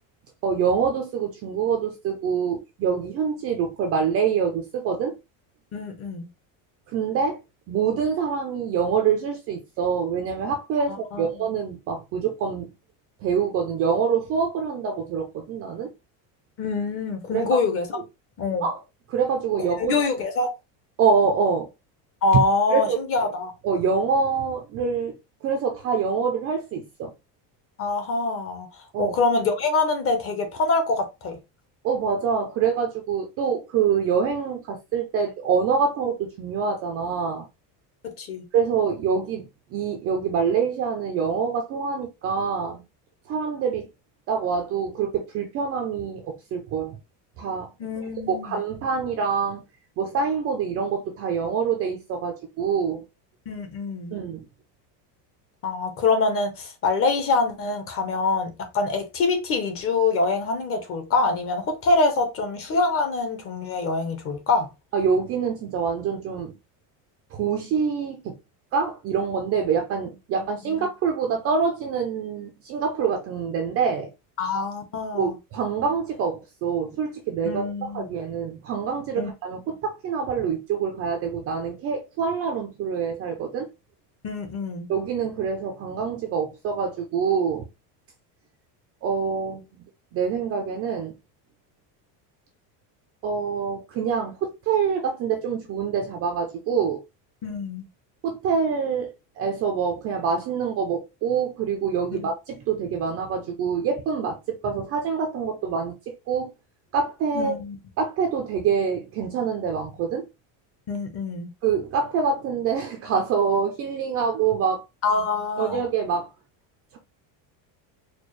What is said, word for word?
어 영어도 쓰고 중국어도 쓰고 여기 현지 로컬 말레이어도 쓰거든? 응응. 근데 모든 사람이 영어를 쓸 수 있어. 왜냐면 학교에서 아, 영어는 막 무조건 배우거든. 영어로 수업을 한다고 들었거든, 나는. 음, 그래가지고, 공교육에서? 어. 어? 그래가지고 영어, 공교육에서? 어어어. 아, 그래서 신기하다. 어, 영어를, 그래서 다 영어를 할 수 있어. 아하. 어, 어, 그러면 여행하는데 되게 편할 것 같아. 어, 맞아. 그래가지고 또 그 여행 갔을 때 언어 같은 것도 중요하잖아. 그치. 그래서 여기, 이, 여기 말레이시아는 영어가 통하니까 사람들이 딱 와도 그렇게 불편함이 없을 거야. 다, 뭐 음, 간판이랑 뭐 사인보드 이런 것도 다 영어로 돼 있어가지고, 음, 음. 음. 아, 그러면은 말레이시아는 가면 약간 액티비티 위주 여행하는 게 좋을까? 아니면 호텔에서 좀 휴양하는 종류의 여행이 좋을까? 아, 여기는 진짜 완전 좀 도시 국가 이런 건데 뭐 약간 약간 싱가폴보다 떨어지는 싱가폴 같은 데인데 아, 뭐 관광지가 없어. 솔직히 내가 음, 생각하기에는 관광지를 음, 가려면 코타키나발루 이쪽을 가야 되고 나는 케 쿠알라룸푸르에 살거든. 음, 음. 여기는 그래서 관광지가 없어가지고 어 내 생각에는 어 그냥 호텔 같은데 좀 좋은데 잡아가지고 음. 호텔에서 뭐 그냥 맛있는 거 먹고 그리고 여기 음, 맛집도 되게 많아가지고 예쁜 맛집 가서 사진 같은 것도 많이 찍고 카페 음, 카페도 되게 괜찮은 데 많거든. 음, 음. 그 카페 같은 데 가서 힐링하고 막 아, 저녁에 막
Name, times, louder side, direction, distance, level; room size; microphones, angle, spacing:
voice 1, 0.4-5.2 6.9-7.4 7.7-12.7 13.2-15.9 17.3-17.5 17.9-18.0 18.6-18.8 19.1-20.0 21.0-21.7 22.3-23.0 23.6-25.2 25.4-27.1 28.9-29.2 31.8-37.5 38.5-42.8 43.3-43.9 44.3-47.0 47.4-47.7 48.3-49.6 50.0-53.0 54.1-54.4 64.9-66.6 67.3-68.4 68.7-74.1 75.1-83.7 84.9-87.6 89.0-89.6 90.1-91.1 93.2-97.0 98.2-105.9 106.3-106.5 106.9-107.5 108.0-110.3 111.6-114.8 115.6-116.3, right 6 dB, 30° right, 0.4 m, -25 dB
voice 2, 5.7-6.3 10.9-11.3 16.6-17.9 18.4-18.7 19.6-20.5 22.2-23.5 27.8-28.7 29.0-31.4 38.0-38.4 47.8-48.6 53.5-54.2 55.6-64.7 70.6-70.9 74.4-75.3 77.5-78.1 79.2-79.3 84.2-84.9 97.4-97.9 102.1-102.3 107.3-107.7 110.9-111.5 115.0-115.8, left 3 dB, 30° left, 0.8 m, -25 dB
4.4 x 2.3 x 3.1 m
cardioid pair, 170°, 48 cm